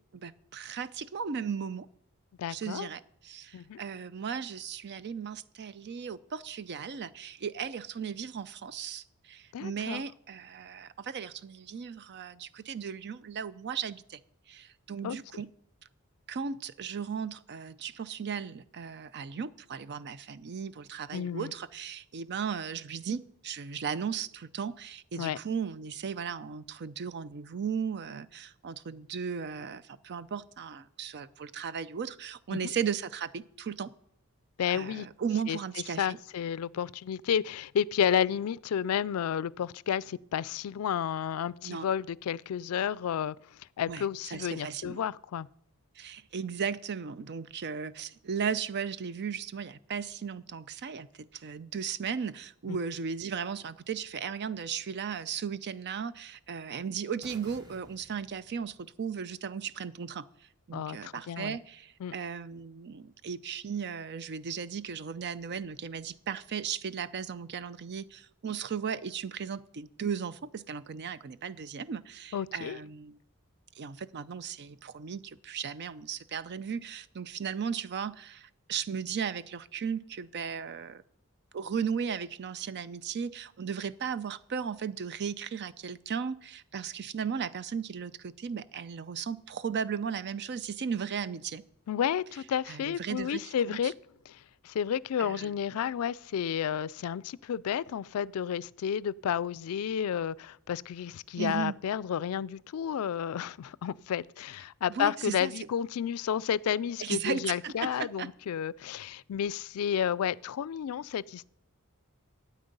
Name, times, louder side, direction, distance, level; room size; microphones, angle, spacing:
voice 1, 0.1-1.9 2.5-14.2 14.5-15.5 16.3-33.9 34.7-36.2 41.6-41.8 43.9-44.0 44.3-45.0 46.0-60.3 60.7-73.2 73.8-81.0 81.5-91.6 92.7-93.4 93.7-93.9 95.2-95.5 101.4-101.7 104.9-105.5 107.0-108.3, right 6 dB, 50° right, 0.5 m, -36 dB
voice 2, 2.4-2.9 3.5-3.8 9.5-10.0 15.0-15.2 21.1-21.5 25.2-25.4 32.5-32.6 34.6-35.1 35.5-35.6 36.0-43.4 43.8-45.5 52.7-52.8 60.7-61.6 62.0-62.1 72.3-72.8 91.9-93.9 94.3-94.4 94.6-111.5, left 8 dB, 75° left, 0.3 m, -31 dB
sound 1, 57.2-59.3, right 1 dB, 20° right, 1.1 m, -54 dB
12.5 x 8.5 x 5.3 m
head